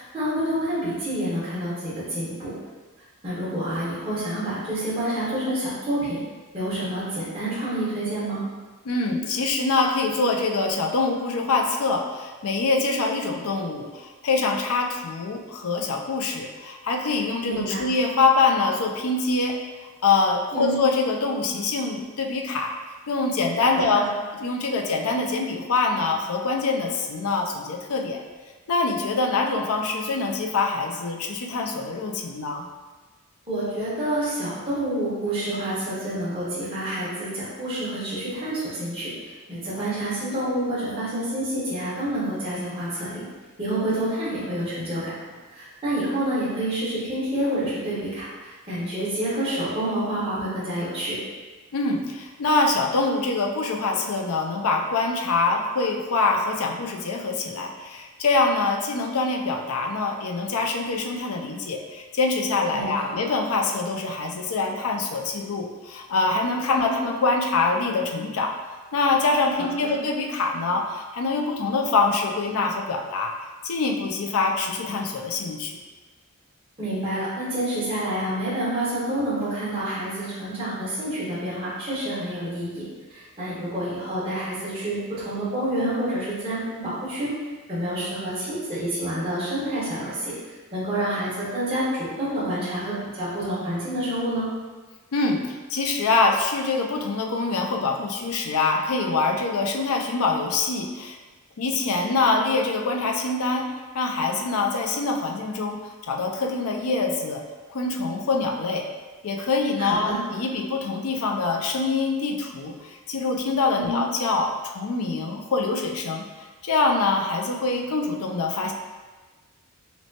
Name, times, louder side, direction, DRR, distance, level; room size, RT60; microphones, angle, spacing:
voice 1, 0.0-2.5 3.2-6.2 6.5-8.4 17.5-17.8 20.5-20.9 23.7-24.1 33.5-43.2 43.6-45.1 45.5-51.2 62.7-63.2 66.6-67.0 69.6-69.9 76.8-82.8 83.1-87.3 87.7-90.3 90.7-94.5 109.8-110.2 113.7-114.1, right 1 dB, 25° right, -12 dB, 1.4 m, -28 dB
voice 2, 8.8-22.8 23.1-28.2 28.7-32.7 51.7-68.5 68.9-73.3 73.6-75.8 95.1-101.2 101.6-103.7 103.9-107.4 107.7-108.9 109.2-116.2 116.6-118.7, left 3 dB, 75° left, 3 dB, 0.5 m, -24 dB
5.8 x 2.2 x 2.8 m, 1.3 s
head